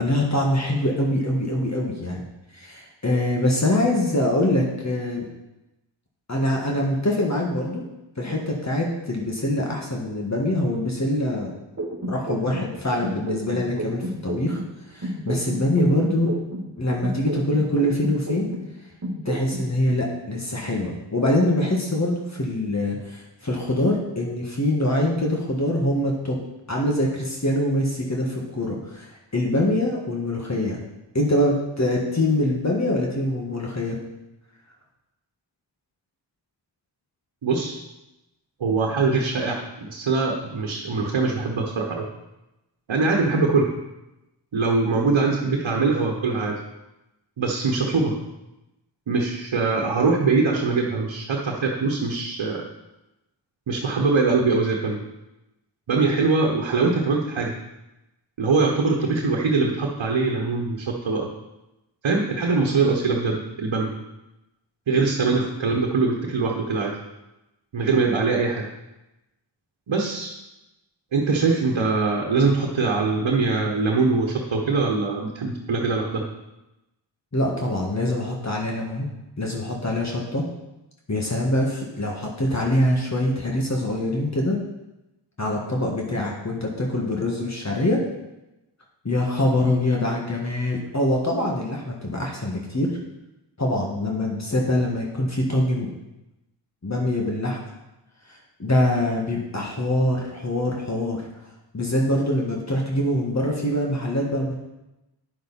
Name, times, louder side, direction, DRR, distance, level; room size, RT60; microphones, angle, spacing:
voice 1, 0.0-2.2 2.5-5.3 6.3-7.8 8.2-11.5 12.1-14.6 14.9-16.3 16.8-18.5 19.3-26.4 26.7-30.8 31.1-34.0 77.3-79.1 79.4-80.4 81.1-84.6 85.4-88.0 89.1-92.9 93.6-95.9 96.8-97.6 98.3-101.2 101.7-104.5, left 1 dB, 35° left, -1 dB, 1.7 m, -24 dB
sound 1, 11.8-14.7 15.0-18.7 19.0-19.7, right 1 dB, 35° right, 1.3 m, -31 dB
voice 2, 37.4-37.8 38.6-42.0 42.9-43.7 44.5-46.6 47.4-48.1 49.1-52.6 53.7-55.0 55.9-57.5 58.4-61.3 62.0-63.9 64.9-66.9 67.7-68.7 69.9-70.3 71.1-76.2, right 4 dB, 80° right, 0 dB, 1.3 m, -22 dB
9.5 x 6.5 x 4.2 m, 0.96 s
cardioid pair, 45°, 46 cm